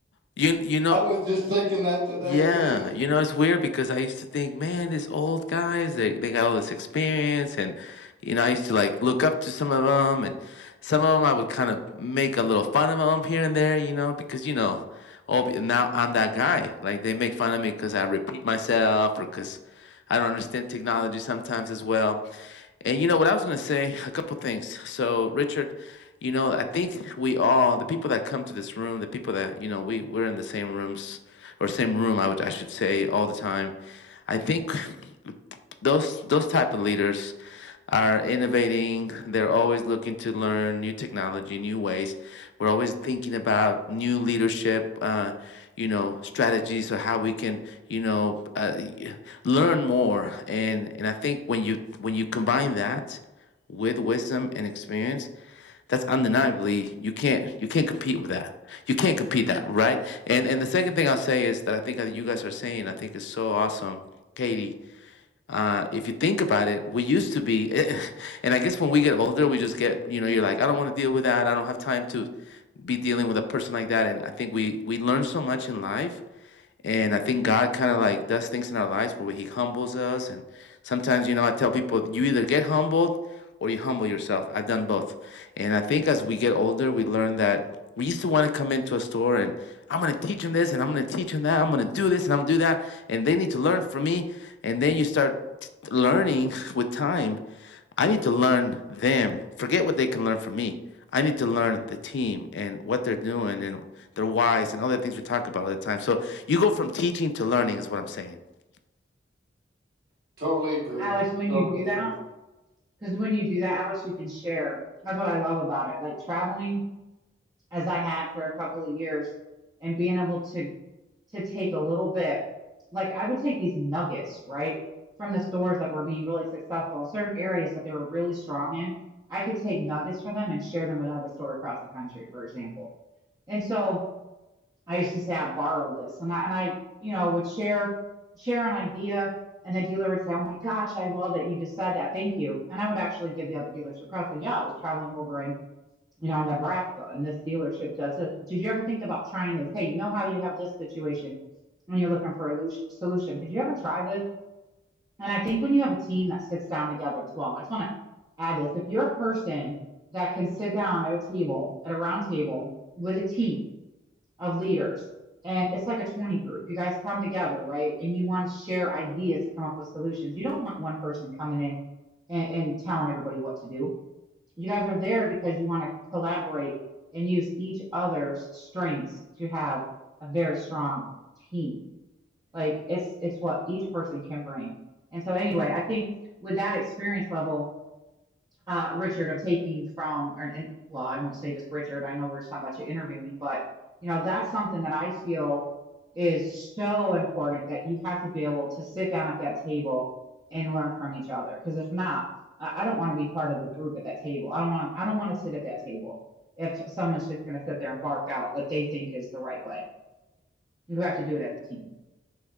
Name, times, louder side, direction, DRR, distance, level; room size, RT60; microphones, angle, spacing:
voice 1, 0.4-1.0 2.3-35.3 35.8-53.2 53.7-55.3 55.6-64.0 64.4-64.7 65.5-76.1 76.8-83.1 83.6-87.6 88.0-95.4 95.8-100.8 101.1-103.8 104.2-108.4, left 4 dB, 75° left, 9 dB, 0.4 m, -25 dB
voice 2, 0.9-2.8 110.4-111.1 111.5-112.1, left 1 dB, 55° right, -7 dB, 1.4 m, -27 dB
voice 3, 111.0-112.1 113.0-114.8 115.0-116.8 117.7-119.3 119.8-120.7 121.3-122.4 122.9-124.8 125.2-128.9 129.3-132.9 133.5-134.0 134.9-136.7 137.0-137.9 138.4-139.3 139.6-145.5 146.2-151.3 151.9-154.2 155.2-157.9 158.4-159.7 160.1-162.7 163.0-163.6 164.4-165.0 165.4-171.8 172.3-173.9 174.6-176.7 177.1-179.8 180.2-181.0 181.5-181.8 182.5-184.7 185.1-186.0 186.4-187.6 188.7-193.6 194.0-195.6 196.1-200.0 200.5-202.2 202.6-206.1 206.6-209.8 210.9-211.8, equal, 20° right, -9 dB, 0.7 m, -29 dB
6.1 x 3.4 x 2.3 m, 1.0 s
head